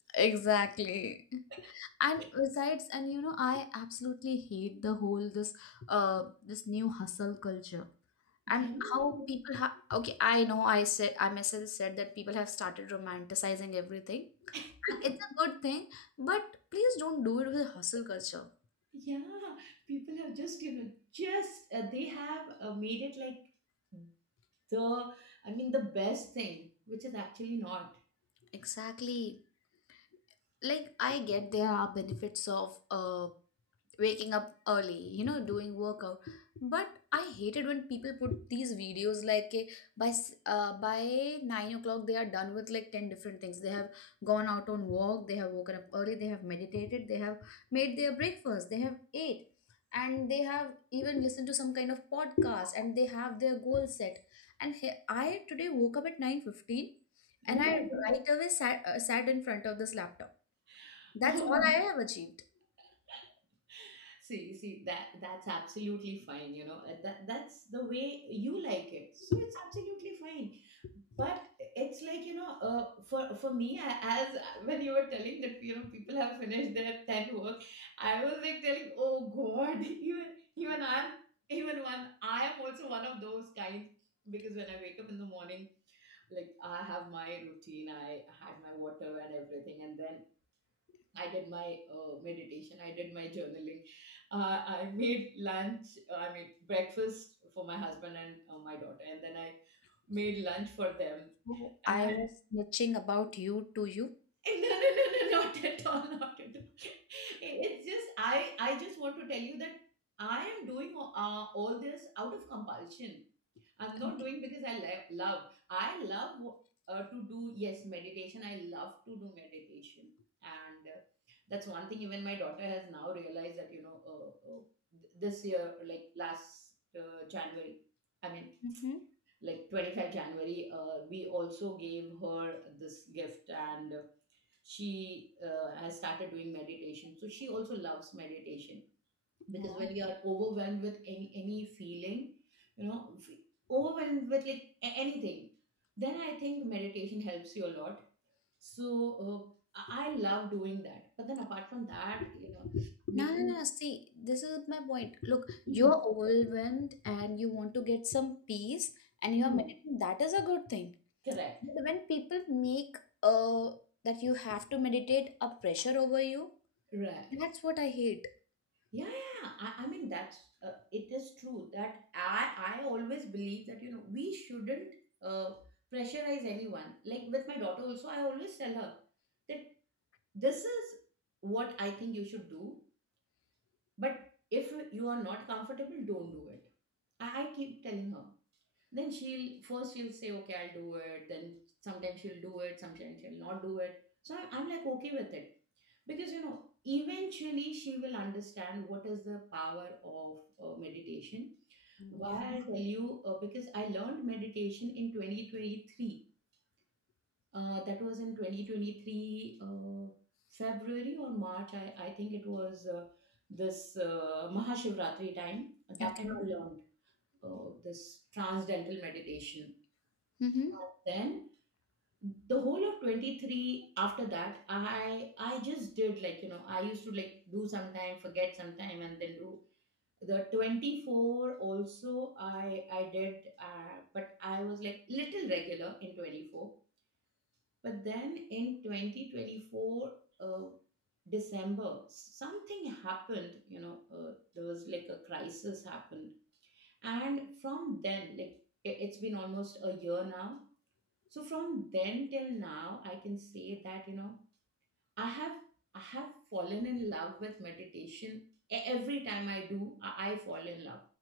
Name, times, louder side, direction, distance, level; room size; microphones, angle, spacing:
voice 1, 0.1-7.8 8.5-14.2 14.8-16.5 16.7-18.5 28.5-29.4 30.6-33.3 34.0-49.4 49.9-54.1 54.6-56.9 57.4-60.3 61.1-62.3 69.3-69.4 101.5-104.1 107.3-107.4 114.0-114.1 128.6-129.0 139.6-139.9 152.7-158.9 159.2-160.9 161.6-162.9 163.2-163.8 164.0-166.5 167.3-168.2 202.0-202.6 216.0-216.4 220.4-220.8, left 6 dB, 85° left, 0.4 m, -34 dB
voice 2, 8.6-9.3 14.5-15.1 18.9-23.4 23.9-24.1 24.7-27.9 57.5-58.1 60.7-61.7 62.8-63.3 63.7-70.8 71.2-81.2 81.5-83.9 84.3-85.7 86.0-90.2 91.1-97.3 97.6-99.6 100.1-102.2 104.4-109.8 110.2-113.2 113.8-116.6 116.9-120.1 120.4-121.0 121.5-124.6 125.1-126.6 126.9-127.8 128.2-128.5 129.4-134.1 134.7-138.8 139.5-142.3 142.8-143.4 143.7-145.5 146.0-148.0 148.6-152.7 153.1-153.5 155.7-155.9 159.4-159.7 161.2-161.6 166.9-167.4 168.9-175.0 175.2-175.6 175.9-179.0 179.5-179.7 180.3-181.0 181.4-182.8 184.0-186.6 187.2-188.3 188.9-195.5 196.1-201.5 201.8-206.2 207.5-210.2 210.5-213.1 213.5-216.8 217.4-219.8 220.7-221.5 222.2-229.6 230.2-236.7 237.8-240.8 241.3-246.4 246.8-248.6 248.8-250.7 251.3-254.4 255.2-255.7 255.9-258.4 258.7-261.0, right 1 dB, 55° right, 0.5 m, -39 dB
4.0 x 2.3 x 2.9 m
head